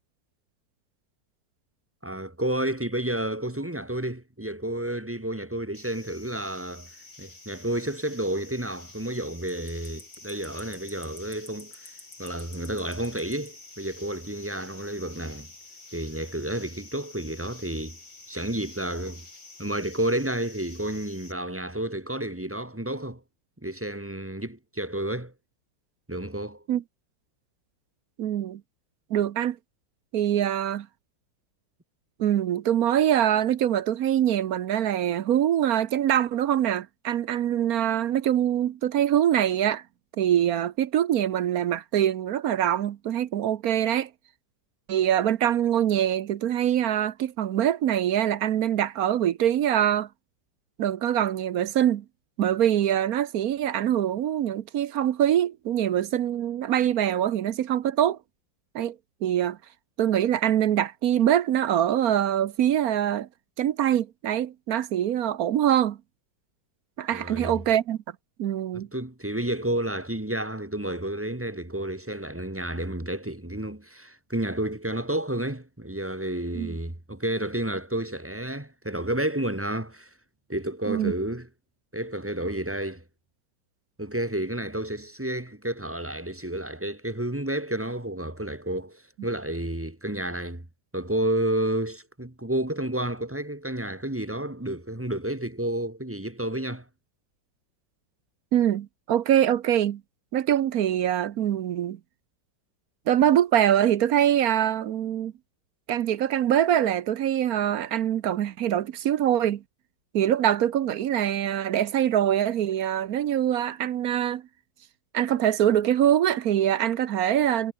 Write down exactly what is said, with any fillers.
À, cô ơi thì bây giờ cô xuống nhà tôi đi. Bây giờ cô đi vô nhà tôi để xem thử là nhà tôi sắp xếp đồ như thế nào. Tôi mới dọn về đây ở này. Bây giờ cái phong gọi là người ta gọi là phong thủy ấy. Bây giờ cô là chuyên gia trong cái lĩnh vực này thì nhà cửa vì kiến trúc vì gì đó thì sẵn dịp là mời để cô đến đây thì cô nhìn vào nhà tôi thì có điều gì đó không tốt không để xem giúp cho tôi với, được không cô? Ừ, ừ, được anh. Thì à, ừ, tôi mới à, nói chung là tôi thấy nhà mình đó là hướng à, chánh đông đúng không nè anh anh à, nói chung tôi thấy hướng này á thì à, phía trước nhà mình là mặt tiền rất là rộng, tôi thấy cũng ok đấy. Thì à, bên trong ngôi nhà thì tôi thấy à, cái phần bếp này á, là anh nên đặt ở vị trí à, đừng có gần nhà vệ sinh, bởi vì à, nó sẽ ảnh hưởng những cái không khí của nhà vệ sinh nó bay vào á thì nó sẽ không có tốt. Đấy thì à, tôi nghĩ là anh nên đặt cái bếp nó ở ờ, phía ờ, chánh tây, đấy nó sẽ ờ, ổn hơn. À, anh thấy ok À, không? Ừ. tôi, thì bây giờ cô là chuyên gia thì tôi mời cô đến đây để cô để xem lại ngôi nhà để mình cải thiện cái ngôi- cái nhà tôi cho nó tốt hơn ấy. Bây giờ Ừ. thì ok, đầu tiên là tôi sẽ thay đổi cái bếp của mình ha. Thì tôi coi Ừ. thử bếp cần thay đổi gì đây. Ok thì cái này tôi sẽ sẽ kêu thợ lại để sửa lại cái cái hướng bếp cho nó phù hợp với lại cô với lại căn nhà này. Rồi cô cô có tham quan cô thấy cái căn nhà này có gì đó được hay không được ấy thì cô có gì giúp tôi với nha. Ừ. Ok, ok. Nói chung thì ờ, ừ, tôi mới bước vào thì tôi thấy ờ, căn chỉ có căn bếp á, là tôi thấy ờ, anh cần phải thay đổi chút xíu thôi. Thì lúc đầu tôi có nghĩ là để xây rồi á, thì ờ, nếu như ờ, anh ờ, anh không thể sửa được cái hướng á, thì ờ, anh có thể ờ,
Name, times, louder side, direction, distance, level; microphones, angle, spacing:
voice 1, 2.0-6.9 7.2-11.9 12.2-15.5 15.9-18.0 18.3-19.2 19.6-23.2 23.6-25.3 26.1-26.6 67.1-67.6 68.7-80.1 80.5-81.5 81.9-83.0 84.0-90.7 90.9-96.8, right 1 dB, 5° right, 1.6 m, -31 dB
sound 1, 5.7-21.3, left 3 dB, 75° left, 6.5 m, -48 dB
voice 2, 28.2-28.6 29.1-29.6 30.1-30.9 32.2-39.8 40.2-44.1 44.9-50.1 50.8-52.0 52.4-58.2 58.7-59.0 59.2-59.6 60.0-63.3 63.6-66.0 67.0-68.0 68.4-68.9 76.6-76.7 80.9-81.1 98.5-100.0 100.3-102.0 103.1-105.3 105.9-109.6 110.1-114.4 115.1-117.7, right 10 dB, 60° right, 1.1 m, -24 dB
omnidirectional pair, 2.1 m